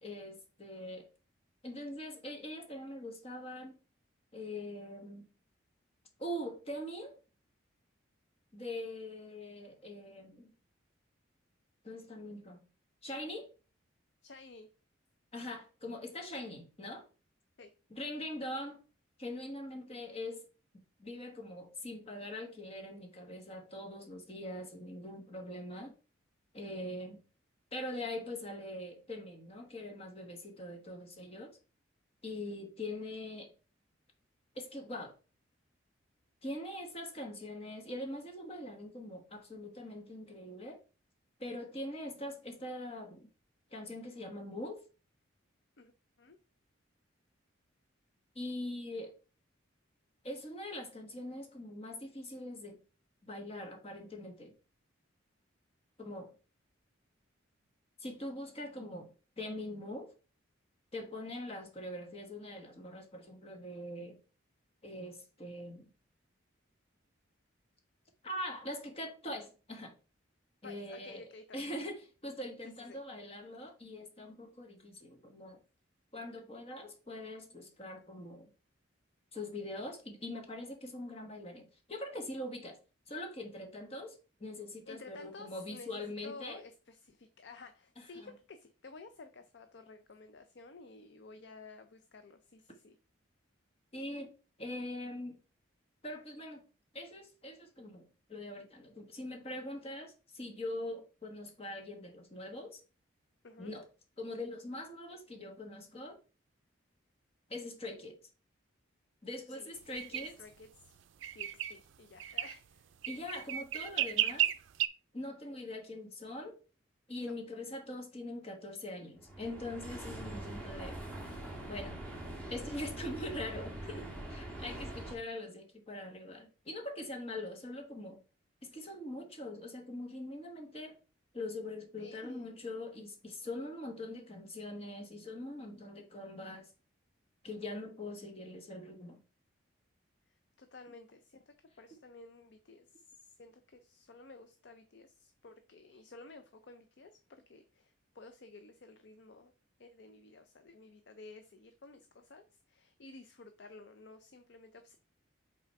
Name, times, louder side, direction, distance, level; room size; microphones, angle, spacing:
voice 1, 0.0-1.1 1.6-3.8 4.3-5.3 6.2-7.1 8.5-10.5 11.8-12.6 13.0-13.5 15.3-17.1 17.9-18.8 19.2-20.4 21.0-25.9 26.5-27.2 27.7-31.6 32.2-33.5 34.5-35.1 36.4-40.8 41.4-43.3 43.7-44.8 48.3-49.1 50.2-52.8 53.2-54.5 56.0-56.3 58.0-60.1 60.9-64.2 64.8-65.9 68.2-69.9 70.6-71.3 71.5-75.6 76.1-78.5 79.3-82.8 83.1-86.6 88.0-88.3 93.9-94.3 94.6-95.4 96.0-96.6 96.9-102.8 103.6-103.8 104.2-106.2 107.5-108.2 109.2-110.4 113.1-114.5 115.1-116.5 117.1-121.0 121.7-122.1 122.5-128.2 128.6-131.0 131.3-136.7 137.4-139.2, left 1 dB, 30° left, 1.2 m, -43 dB
voice 2, 14.2-14.7 17.6-17.7 45.8-45.9 46.2-46.4 70.6-71.7 72.8-73.0 84.9-85.9 86.2-93.0 103.4-103.7 109.5-109.8 110.1-111.0 111.3-112.8 117.2-117.3 132.0-132.4 140.6-149.5 149.8-155.0, left 3 dB, 55° left, 0.5 m, -53 dB
sound 1, 109.9-110.3 111.2-111.8 112.2-112.5 113.0-114.9, right 11 dB, 70° right, 0.4 m, -32 dB
sound 2, 119.2-125.2, right 1 dB, 5° left, 1.6 m, -43 dB
5.8 x 3.7 x 4.6 m
head